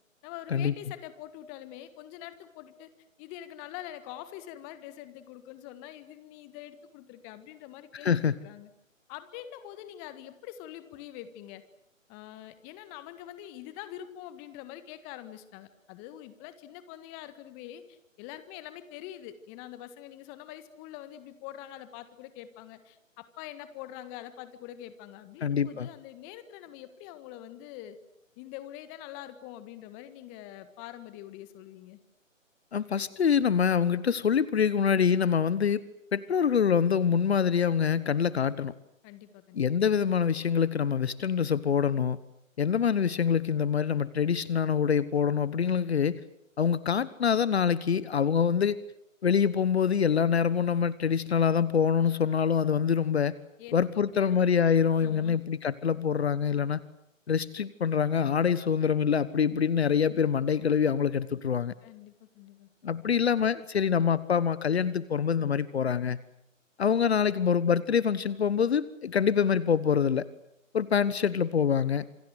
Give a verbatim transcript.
நம்ம ஒரு வேட்டி கண்டிப்பா. சட்டை போட்டு விட்டாலுமே, கொஞ்ச நேரத்துக்கு போட்டுட்டு, "இது எனக்கு நல்லா இல்ல. எனக்கு ஆஃபீசர் மாரி ட்ரெஸ் எடுத்து குடுக்குன்னு சொன்னா, இது நீ இத எடுத்து குடுத்துருக்க." அப்படின்ற மாரி கேள்வி கேட்கறாங்க. அப்படின்னும்போது நீங்க அத எப்படி சொல்லி புரிய வைப்பீங்க? ஆ ஏன்னா நான் அவங்க வந்து இதுதான் விருப்பம் அப்படின்ற மாரி கேட்க ஆரம்பிச்சுட்டாங்க. அது இப்பலாம் சின்ன குழந்தையா இருக்கிறவே, எல்லாருக்குமே எல்லாமே தெரியுது. ஏன்னா அந்த பசங்க நீங்க சொன்ன மாரி ஸ்கூல்ல வந்து இப்படி போடுறாங்க, அத பார்த்து கூட கேட்பாங்க. அப்பா என்ன போடுறாங்க, அத பார்த்து கூட கேட்பாங்க. அப்படின்னும்போது, கண்டிப்பா. அந்த நேரத்துல நம்ம எப்படி அவங்கள வந்து, இந்த உடை தான் நல்லாருக்கும் அப்படின்ற மாரி நீங்க பாரம்பரிய உடைய சொல்லுவீங்க? அ ஃபர்ஸ்ட்டு நம்ம அவங்ககிட்ட சொல்லி புரியறதுக்கு முன்னாடி, நம்ம வந்து பெற்றோர்கள் வந்து முன்மாதிரியா அவங்க கண்ல காட்டணும். கண்டிப்பா, கண்டிப்பா. எந்த விதமான விஷயங்களுக்கு நம்ம வெஸ்டர்ன் ட்ரெஸ்ஸ போடணும், எந்த மாரி விஷயங்களுக்கு இந்த மாரி நம்ம ட்ரெடிஷனான உடைய போடணும் அப்படிங்களுக்கு, அவங்க காட்டுனா தான் நாளைக்கு அவங்க வந்து வெளிய போம்போது எல்லா நேரமும் நம்ம ட்ரெடிஷனலா தான் போகணும்னு சொன்னாலும், அது வந்து ரொம்ப ஏத்துக்க வற்புறுத்துற முடியாது. மாரி ஆயிரும். இவங்க ஆமா. என்ன இப்படி கட்டள போடுறாங்க, இல்லன்னா ரெஸ்ட்ரிக்ட் பண்றாங்க, ஆடை சுதந்திரம் இல்ல, அப்படி இப்படின்னு நெறைய பேர் மண்டைய கழுவி அவங்கள கெடுத்து விட்டுருவாங்க. கண்டிப்பா, கண்டிப்பா. அப்படி இல்லாம, சரி நம்ம அப்பா, அம்மா கல்யாணத்துக்கு போம்போது இந்த மாரி போறாங்க. அவங்க நாளைக்கு ஒரு பர்த்டே ஃபங்ஷன் போம்போது, கண்டிப்பா இது மாரி போ போறதில்ல. ஒரு பேண்ட் ஷர்ட்ல போவாங்க.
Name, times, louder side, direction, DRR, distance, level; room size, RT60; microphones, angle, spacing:
voice 1, 0.2-2.9 3.2-8.7 9.1-11.6 12.1-28.0 28.4-32.0 39.0-39.7 53.6-54.3 55.0-55.5 61.8-62.7, left 12 dB, 20° left, 12 dB, 1.7 m, -45 dB
voice 2, 8.0-8.4 25.4-25.9 32.7-35.8 36.1-38.7 39.5-42.2 42.6-46.2 46.6-48.8 49.2-53.3 53.7-56.8 57.3-61.7 62.8-66.2 66.8-70.3 70.7-72.0, left 7 dB, 55° left, 17 dB, 1.2 m, -25 dB
27.5 x 26.0 x 7.9 m, 0.74 s
figure-of-eight pair, 140°, 39 cm